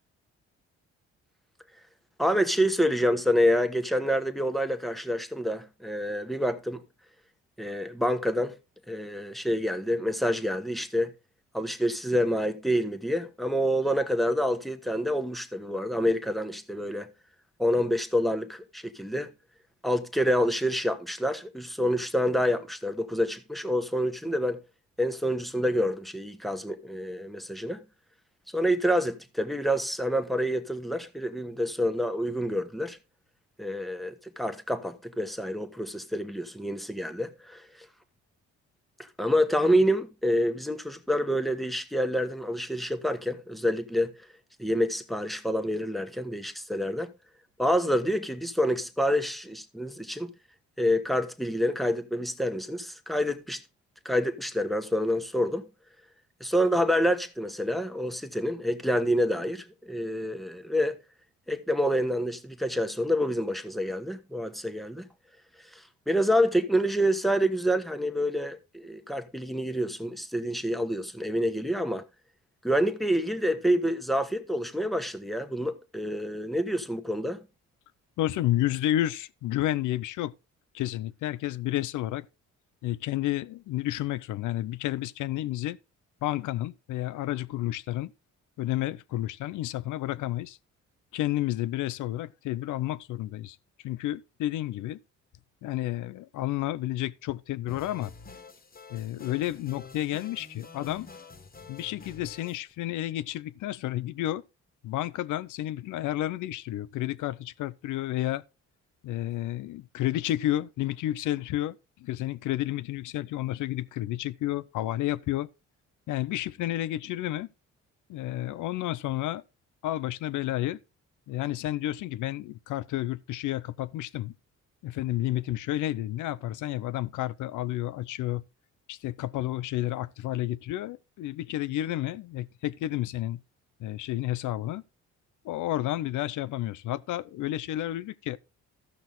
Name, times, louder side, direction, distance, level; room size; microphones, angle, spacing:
voice 1, 2.2-6.8 7.6-8.6 8.9-11.1 11.5-17.1 17.6-19.3 19.8-24.6 25.0-27.8 28.5-33.0 33.6-37.9 39.0-44.2 44.6-47.1 47.6-50.3 50.8-53.6 54.0-55.7 56.4-61.0 61.5-65.1 65.7-72.0 72.6-77.4, equal, ahead, 1.2 m, -27 dB
voice 2, 78.2-80.3 80.7-82.2 82.8-85.8 86.2-88.1 88.6-90.6 91.1-93.6 93.8-95.0 95.6-98.1 98.9-101.1 101.7-104.4 104.8-108.4 109.0-115.5 116.1-117.5 118.1-119.4 119.8-120.8 121.3-124.3 124.8-128.4 128.9-133.4 133.8-134.8 135.4-138.4, left 14 dB, 85° left, 0.7 m, -31 dB
sound 1, 97.7-102.7, left 4 dB, 30° left, 1.5 m, -48 dB
14.0 x 6.2 x 3.9 m
cardioid pair, 90°, 30 cm